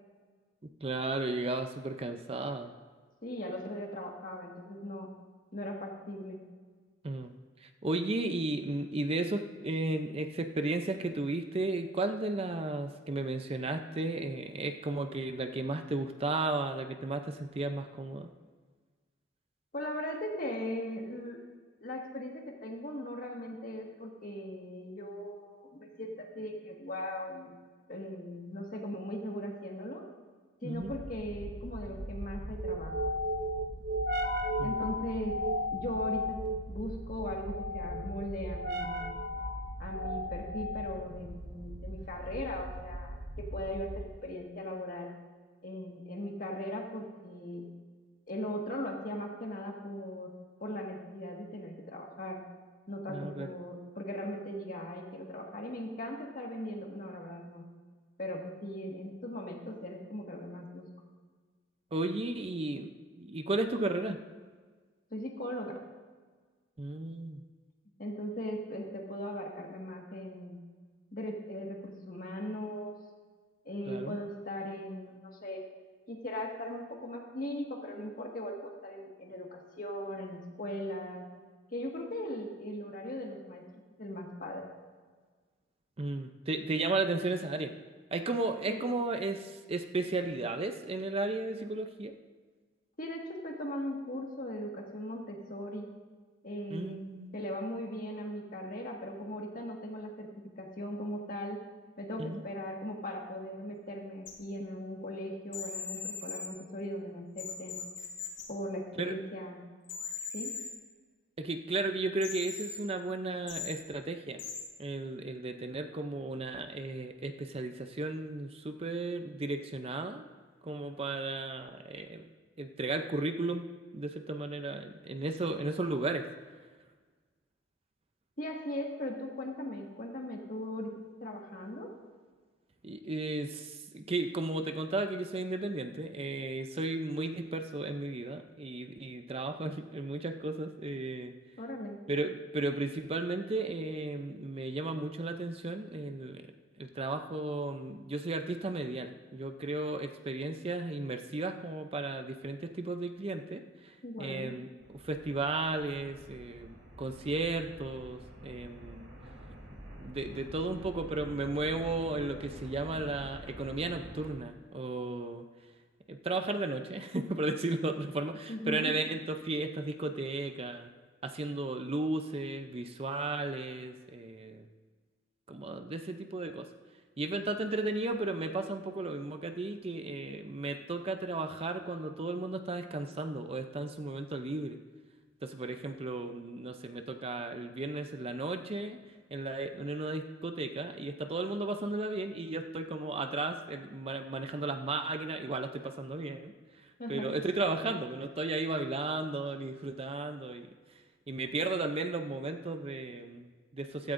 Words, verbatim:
Claro, llegaba súper cansada. Sí, ya el otro día trabajaba, entonces no, no era factible. Mm. Oye, y, y de esos eh, ex experiencias que tuviste, ¿cuál de las que me mencionaste eh, es como que la que más te gustaba, la que te más te sentías más cómoda? Pues la verdad es que l- la experiencia que tengo no realmente es porque yo me sienta así de que, wow, no sé, como muy segura haciéndolo, sino Ujú. porque es como de lo que más hay trabajo. Entonces, yo ahorita busco algo que se amolde a mi, a mi perfil, pero de mi, de mi carrera, o sea, que pueda yo hacer experiencia laboral en, en mi carrera, porque el otro lo hacía más que nada por, por la necesidad de tener que trabajar, no tanto No, claro. por, porque realmente diga, ay, quiero trabajar y me encanta estar vendiendo. No, la verdad no. Pero pues sí, en, en estos momentos es como que lo que más busco. Oye, ¿y, y cuál es tu carrera? Soy psicóloga. Mm. Entonces, este, puedo abarcarme más en dere- eh, recursos humanos, eh, Claro. puedo estar en, no sé, quisiera estar un poco más clínico, pero no importa, igual puedo estar en, en educación, en escuelas, que yo creo que el, el horario de los maestros es el más padre. Mm, ¿Te, te llama la atención esa área? Hay como, es Sí, como es especialidades en el área de psicología. sí, de hecho estoy tomando un curso de educación Montessori eh, Mm, que le va muy bien a mi carrera, pero como ahorita no tengo la certificación como tal, me tengo que ujú. esperar como para poder meterme aquí en algún colegio o en algún preescolar Montessori donde me acepten por la Claro, experiencia, ¿sí? es que claro que yo creo que esa es una buena estrategia, el, el de tener como una eh, especialización súper direccionada, como para eh, entregar currículum de cierta manera en, en eso, en esos lugares. Sí, así es, pero tú cuéntame, cuéntame, ¿tú ahorita estás trabajando? Y es que, como te contaba que yo soy independiente, eh, soy muy disperso en mi vida y, y trabajo en, en muchas cosas, eh, Órale. pero, pero principalmente eh, me llama mucho la atención el, el trabajo. Yo soy artista medial, yo creo experiencias inmersivas como para diferentes tipos de clientes, Wow. eh, festivales, eh, conciertos. Em, de, de todo un poco, pero me muevo en lo que se llama la economía nocturna o eh, trabajar de noche, por decirlo de otra forma, pero en eventos, fiestas, discotecas, haciendo luces, visuales, eh, como de ese tipo de cosas. Y es bastante entretenido, pero me pasa un poco lo mismo que a ti, que eh, me toca trabajar cuando todo el mundo está descansando o está en su momento libre. Entonces, por ejemplo, no sé, me toca el viernes en la noche en, la, en una discoteca y está todo el mundo pasándola bien y yo estoy como atrás eh, mane- manejando las máquinas, igual lo estoy pasando bien, pero estoy trabajando, pero no estoy ahí bailando ni disfrutando y, y me pierdo también los momentos de, de socializar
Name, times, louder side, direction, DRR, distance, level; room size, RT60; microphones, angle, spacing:
voice 1, 0.8-2.7 7.0-7.3 7.6-18.3 30.6-30.9 34.6-34.8 53.1-53.5 61.9-62.9 63.2-64.2 66.8-67.4 73.9-74.2 86.0-87.7 88.1-92.2 96.7-97.4 102.2-102.4 109.0-109.2 111.4-114.4 114.8-120.3 120.6-122.2 122.6-123.7 123.9-126.3 132.8-141.3 142.1-146.5 146.8-159.1 160.0-165.4 166.1-170.9 171.2-174.7 175.5-176.7 177.2-184.8 185.4-189.0 189.3-196.5 196.8-200.7 201.3-204.1, right 2 dB, 30° right, 7 dB, 0.5 m, -34 dB
voice 2, 3.2-5.1 5.5-6.4 19.7-21.4 21.8-27.6 27.9-30.0 30.6-33.2 34.6-35.4 35.7-36.4 36.7-39.2 39.8-45.1 45.6-47.7 48.3-50.3 50.6-52.4 52.9-57.6 58.2-60.8 65.1-65.8 68.0-70.6 71.1-73.0 73.6-75.6 76.1-81.2 81.7-83.6 84.0-84.7 88.6-88.8 93.0-95.9 96.4-97.0 97.3-101.6 102.0-107.8 108.5-109.6 110.3-110.6 128.4-131.9 141.6-142.0 154.0-154.6 168.5-168.9 197.0-197.4, left 1 dB, 45° left, 1 dB, 1.7 m, -39 dB
sound 1, 30.8-44.1, equal, 55° right, 0.9 m, -36 dB
sound 2, 104.3-104.4 105.5-106.5 107.4-108.4 109.8-110.7 112.2-112.8 113.5-113.7 114.4-114.6, left 6 dB, 75° left, 2.4 m, -39 dB
sound 3, 154.8-164.3, equal, 85° right, 3.1 m, -48 dB
15.5 x 13.0 x 2.6 m, 1.5 s
head